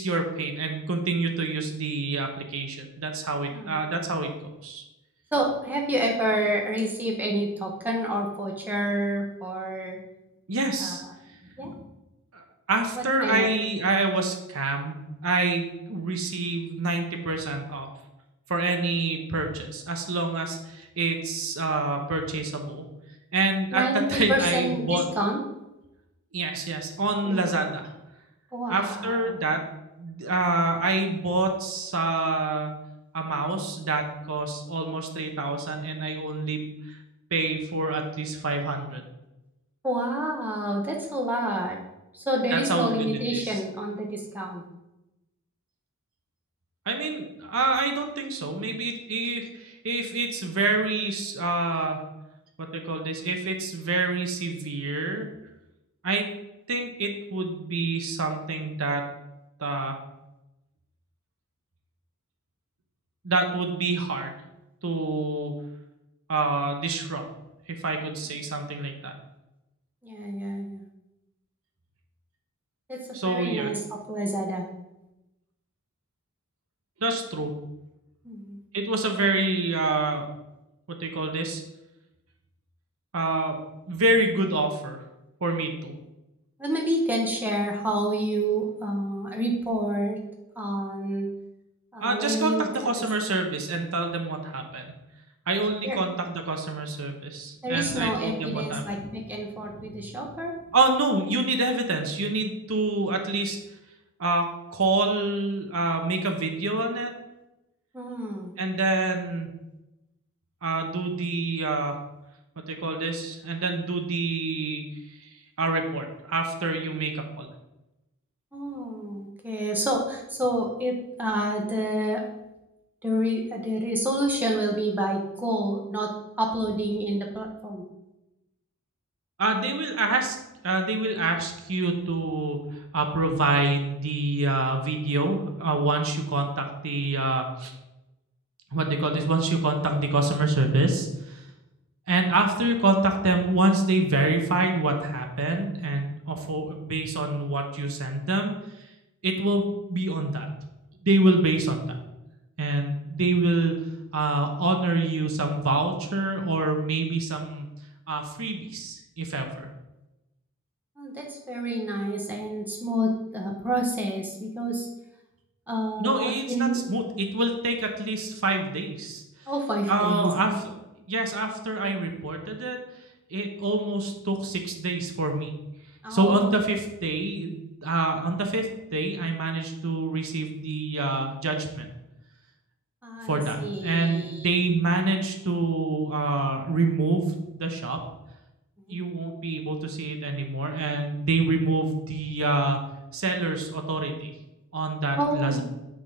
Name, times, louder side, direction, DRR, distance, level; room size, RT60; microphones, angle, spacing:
voice 1, 0.0-4.3 4.6-4.8 10.5-11.0 12.3-17.9 18.5-22.9 23.3-23.8 24.1-25.1 26.3-27.9 28.7-29.6 30.0-32.8 33.1-37.0 37.3-39.0 42.5-43.6 46.9-52.0 52.6-55.3 56.0-56.3 56.7-59.1 59.6-60.0 63.2-64.3 64.8-65.5 66.3-67.2 67.7-69.1 73.1-73.7 77.0-77.5 78.7-80.3 80.9-81.6 83.1-83.6 83.9-85.0 85.4-85.9 92.0-94.8 95.5-98.8 100.7-103.6 104.2-107.1 108.6-109.5 110.6-112.0 112.6-114.9 115.6-117.5 129.4-130.4 130.6-137.7 138.7-141.4 142.1-148.5 149.2-150.5 151.0-152.0 152.6-153.7 154.1-157.7 158.1-159.7 166.0-169.2 169.9-170.7 171.1-172.8 173.3-175.5 176.1-181.9 183.3-188.0 188.9-192.8 193.1-194.3 194.7-195.6, right 2 dB, 75° right, 5 dB, 1.0 m, -26 dB
voice 2, 5.3-10.0 10.8-11.0 11.6-11.8 12.9-13.5 23.7-25.4 27.2-27.6 28.5-29.3 39.8-41.8 42.1-44.6 70.0-70.8 72.9-74.7 78.2-78.6 86.6-90.2 90.6-91.3 91.9-92.9 93.3-93.5 95.8-96.0 97.6-100.6 107.9-108.5 118.5-122.2 123.0-127.8 161.0-164.9 165.7-166.8 169.5-170.6 176.0-176.6 183.0-184.5 188.8-189.0 195.2-195.6, right 1 dB, 10° right, 0 dB, 1.1 m, -28 dB
8.9 x 3.7 x 5.1 m, 0.93 s
head